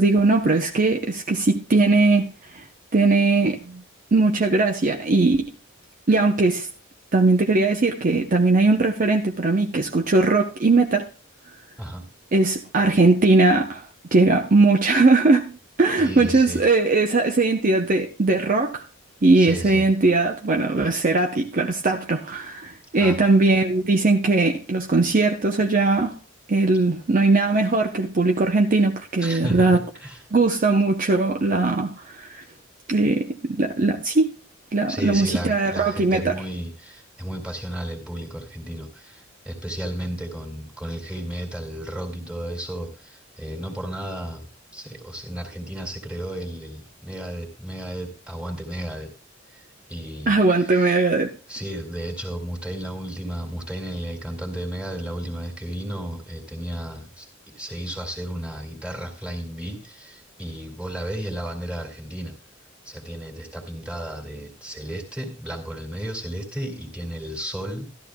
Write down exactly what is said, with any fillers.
digo, no, pero es que, es que sí tiene, tiene mucha gracia. Y, y aunque es- también te quería decir que también hay un referente para mí que escucho rock y metal, Ajá. es Argentina, llega mucha, Sí, muchos, sí, eh, esa, esa identidad de, de rock y sí, esa sí. identidad, bueno, de Cerati, claro está, pero eh, Ah, también dicen que los conciertos allá, el, no hay nada mejor que el público argentino porque de verdad gusta mucho la, eh, la, la- sí, la, sí, la sí, la, música de la rock y gente es metal. muy, es muy pasional el público argentino, especialmente con, con el heavy metal, el rock y todo eso. Eh, no por nada, se- o sea, en Argentina se creó el, el Megadeth, Megadeth, aguante Megadeth. Y Aguante Megadeth. sí, de hecho, Mustaine, la última, Mustaine, el, el cantante de Megadeth, la última vez que vino, eh, tenía, se hizo hacer una guitarra Flying V y vos la ves y es la bandera de Argentina. O sea, tiene, está pintada de celeste, blanco en el medio, celeste, y tiene el sol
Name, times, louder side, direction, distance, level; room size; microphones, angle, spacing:
voice 1, 0.0-2.2 2.5-2.6 2.9-3.8 4.1-5.5 6.1-6.7 7.1-11.1 12.3-15.5 15.8-18.8 19.2-26.1 26.5-29.8 30.3-32.4 32.9-34.3 34.7-36.4 50.3-51.3, right 3 dB, 40° right, 0.7 m, -19 dB
voice 2, 11.8-12.1 16.0-16.6 19.3-19.9 23.0-23.2 29.2-30.2 34.9-49.1 49.5-51.0 51.5-57.3 57.5-62.3 62.8-67.9, right 1 dB, 5° right, 2.4 m, -33 dB
14.0 x 12.5 x 2.2 m
head